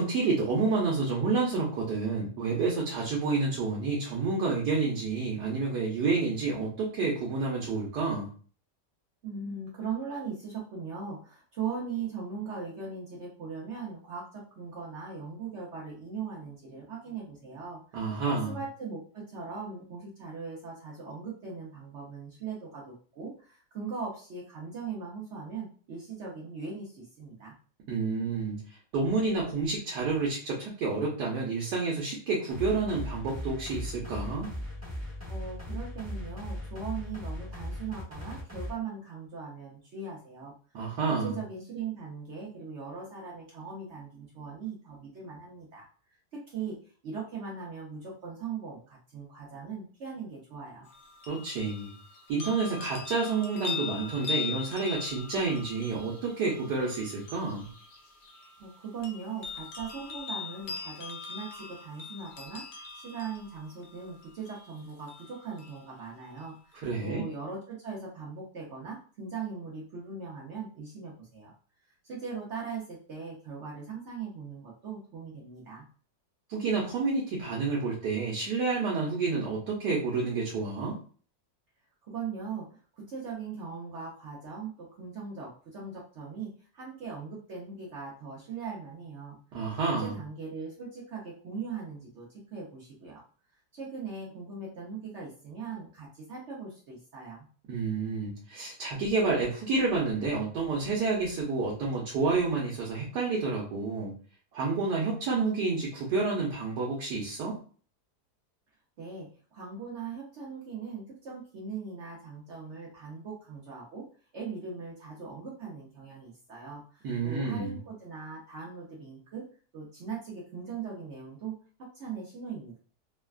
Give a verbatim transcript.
팁이 너무 많아서 좀 혼란스럽거든. 웹에서 자주 보이는 조언이 전문가 의견인지 아니면 그냥 유행인지 어떻게 구분하면 좋을까? 음, 그런 혼란이 있으셨군요. 조언이 전문가 의견인지를 보려면 과학적 근거나 연구 결과를 인용하는지를 확인해 보세요. 어, 아하, 스마트 목표처럼 공식 자료에서 자주 언급되는 방법은 신뢰도가 높고, 근거 없이 감정에만 호소하면 일시적인 유행일 수 있습니다. 음, 논문이나 공식 자료를 직접 찾기 어렵다면 일상에서 쉽게 구별하는 방법도 혹시 있을까? 어, 그럴 때는요, 조언이 너무 단순하거나 결과만 강조하면 주의하세요. 아하, 구체적인 실행 단계, 그리고 여러 사람의 경험이 담긴 조언이 더 믿을만 합니다. 특히, 이렇게만 하면 무조건 성공 같은 과장은 피하는 게 좋아요. 그렇지. 인터넷에 가짜 성공담도 많던데 이런 사례가 진짜인지 어떻게 구별할 수 있을까? 어, 그건요, 가짜 성공담은 과정이 지나치게 단순하거나 시간, 장소 등 구체적 정보가 부족한 경우가 많아요. 또 그래? 여러 출처에서 반복되거나 등장인물이 불분명하면 의심해 보세요. 실제로 따라했을 때 결과를 상상해 보는 것도 도움이 됩니다. 후기나 커뮤니티 반응을 볼 때 신뢰할 만한 후기는 어떻게 고르는 게 좋아? 그건요, 구체적인 경험과 과정, 또 긍정적, 부정적 점이 함께 언급된 후기가 더 신뢰할 만해요. 문제 아하. 단계를 솔직하게 공유하는지도 체크해 보시고요. 최근에 궁금했던 후기가 있으면 같이 살펴볼 수도 있어요. 음. 자기 계발 앱 후기를 봤는데 어떤 건 세세하게 쓰고 어떤 건 좋아요만 있어서 헷갈리더라고. 광고나 협찬 후기인지 구별하는 방법 혹시 있어? 네, 광고나 협찬 후기는 특정 기능이나 장점을 반복 강조하고 앱 이름을 자주 언급하는 경향이 있어요. 또 할인 음. 코드나 다운로드 링크, 또 지나치게 긍정적인 내용도 협찬의 신호입니다.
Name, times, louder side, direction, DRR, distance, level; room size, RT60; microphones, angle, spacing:
voice 1, 0.0-8.3 17.9-18.6 27.9-28.6 28.9-34.5 40.7-41.4 51.3-51.9 52.3-57.7 66.8-67.3 76.5-81.0 89.5-90.1 97.7-104.1 104.5-107.6 117.0-117.8, right 4 dB, 80° right, -4 dB, 1.3 m, -29 dB
voice 2, 9.2-27.5 35.3-40.5 40.8-40.9 41.2-45.9 46.3-46.8 47.0-50.9 58.6-71.5 72.0-75.9 82.1-89.4 90.0-93.2 93.7-97.5 109.0-114.1 114.3-119.4 119.7-121.5 121.8-122.8, right 5 dB, 60° right, -3 dB, 0.8 m, -40 dB
sound 1, 32.5-38.7, left 1 dB, 25° right, 0.3 m, -38 dB
sound 2, 50.9-65.9 66.4-66.5, left 5 dB, 85° left, 0.6 m, -41 dB
3.2 x 2.2 x 2.3 m, 0.41 s
omnidirectional pair, 1.8 m